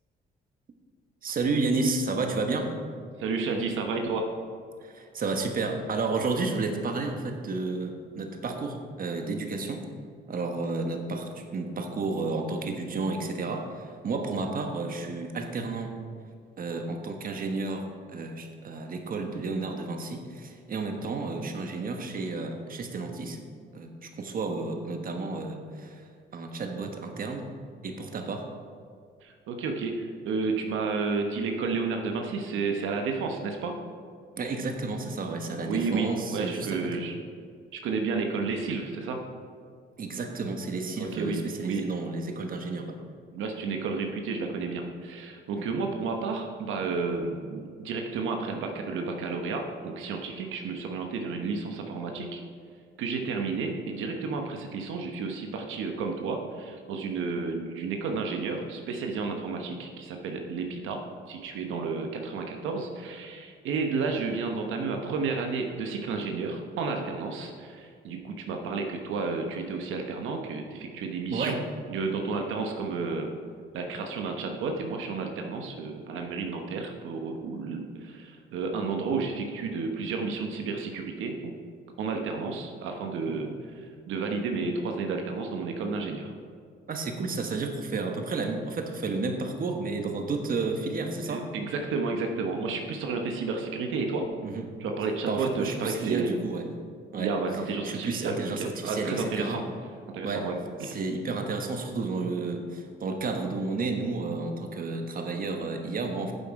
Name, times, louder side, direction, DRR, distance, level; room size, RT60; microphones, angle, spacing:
voice 1, 1.2-2.7 4.8-9.9 10.3-16.0 16.6-23.4 23.7-27.5 27.8-28.5 34.4-37.1 40.0-43.0 45.6-45.7 71.3-71.6 83.3-83.4 86.9-91.5 94.4-94.7 95.3-96.7 97.1-97.4 97.8-99.6 100.2-100.5 100.8-106.3, right 3 dB, 45° right, 4 dB, 1.2 m, -31 dB
voice 2, 3.2-4.3 29.2-33.7 35.6-37.1 37.7-39.2 41.0-41.4 41.6-41.8 43.3-52.4 53.0-61.0 61.3-71.5 71.9-73.3 73.7-81.5 82.0-83.5 84.1-86.3 91.3-94.3 94.8-96.3 97.2-99.6 100.1-100.5, right 4 dB, 85° right, 3 dB, 1.0 m, -31 dB
9.4 x 7.4 x 4.8 m, 2.2 s
cardioid pair, 90°, 20 cm